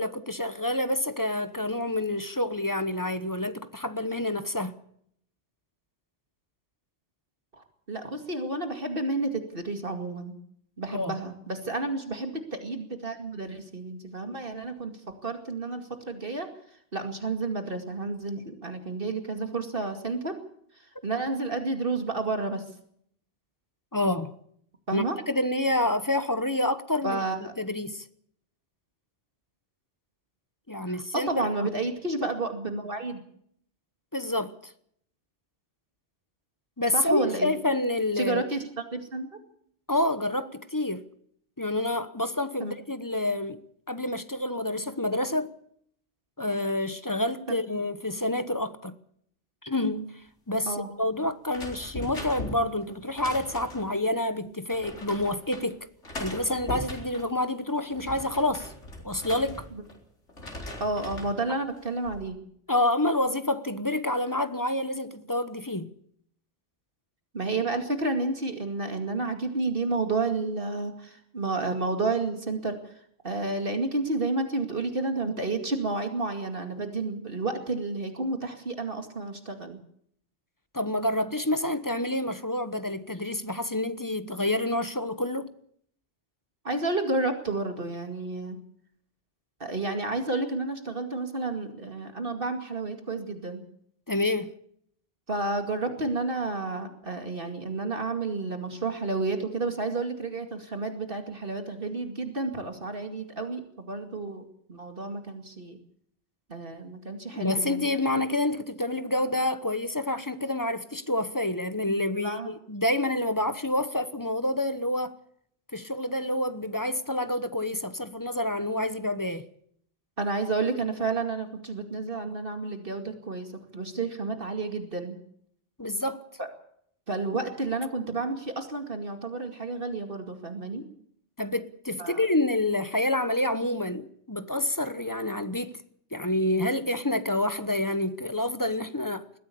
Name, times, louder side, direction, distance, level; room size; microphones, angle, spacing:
voice 1, 0.0-4.7 10.9-11.2 23.9-24.4 24.9-27.2 27.6-28.0 30.7-31.5 34.1-34.7 36.8-38.4 39.9-41.0 41.6-45.6 46.4-48.9 49.6-50.2 50.5-55.9 56.2-58.7 59.0-59.6 62.7-65.9 80.7-85.5 94.1-94.5 107.3-115.1 115.7-119.5 125.8-126.2 131.4-135.7 136.1-139.2, left 1 dB, 20° left, 1.0 m, -28 dB
voice 2, 7.6-10.4 10.8-16.5 16.9-20.3 21.0-22.6 24.9-25.2 27.0-27.5 30.9-33.2 36.9-37.5 38.2-39.3 42.6-42.8 47.5-47.6 50.7-50.9 59.7-59.8 60.8-62.4 67.3-72.9 73.2-79.8 86.6-88.6 89.6-93.6 95.3-105.8 106.5-107.8 112.2-112.5 120.2-125.2 126.4-126.5 127.1-130.8 132.0-132.2, right 3 dB, 50° right, 2.5 m, -31 dB
sound 1, 51.5-54.0 54.7-55.6 56.0-57.3 57.8-60.0 60.3-61.4 61.8-62.2, left 1 dB, 80° left, 4.5 m, -39 dB
21.0 x 15.0 x 8.5 m
omnidirectional pair, 1.2 m